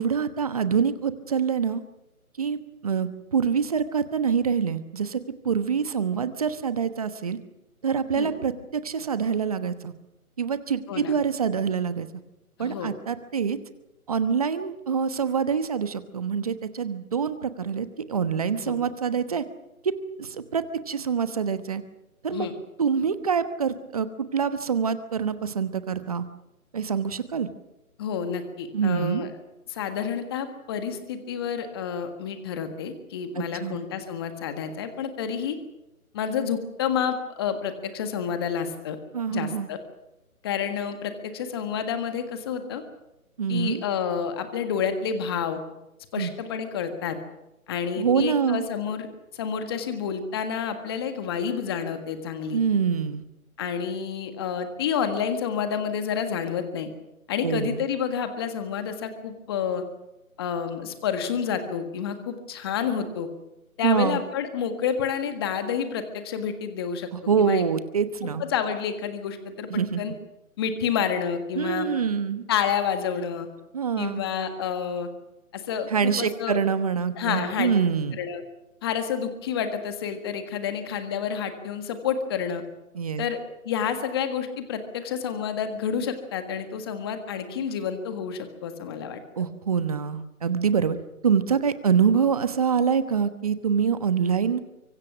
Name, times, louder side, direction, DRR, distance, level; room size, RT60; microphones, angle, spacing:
voice 1, 0.0-1.8 2.4-5.2 5.4-7.4 7.8-9.9 10.4-12.1 12.6-13.6 14.1-19.4 19.8-19.9 20.2-21.8 22.2-22.5 22.8-26.2 26.7-27.5 28.7-29.3 33.3-33.8 39.1-39.7 43.4-43.8 46.2-46.3 48.0-48.7 52.5-53.2 57.4-57.8 63.8-64.2 67.3-68.5 69.7-70.0 71.5-72.4 73.7-74.2 75.9-78.2 82.9-83.2 89.4-91.0 91.2-94.6, right 6 dB, 25° right, 12 dB, 1.1 m, -25 dB
voice 2, 12.6-12.9 18.6-18.8 22.3-22.5 28.0-29.3 29.7-35.5 36.1-39.0 39.3-39.8 40.4-42.8 43.5-45.6 46.1-47.2 47.7-49.1 49.3-52.6 53.6-56.9 57.3-59.8 60.4-63.3 63.8-67.1 67.4-67.6 68.4-70.1 70.6-71.9 72.5-73.5 74.0-75.1 75.5-76.6 77.2-77.7 78.1-78.4 78.8-82.6 83.2-83.4 83.6-89.2, left 7 dB, 15° left, 8 dB, 1.6 m, -29 dB
24.5 x 24.5 x 6.1 m, 0.93 s
figure-of-eight pair, 160°, 43 cm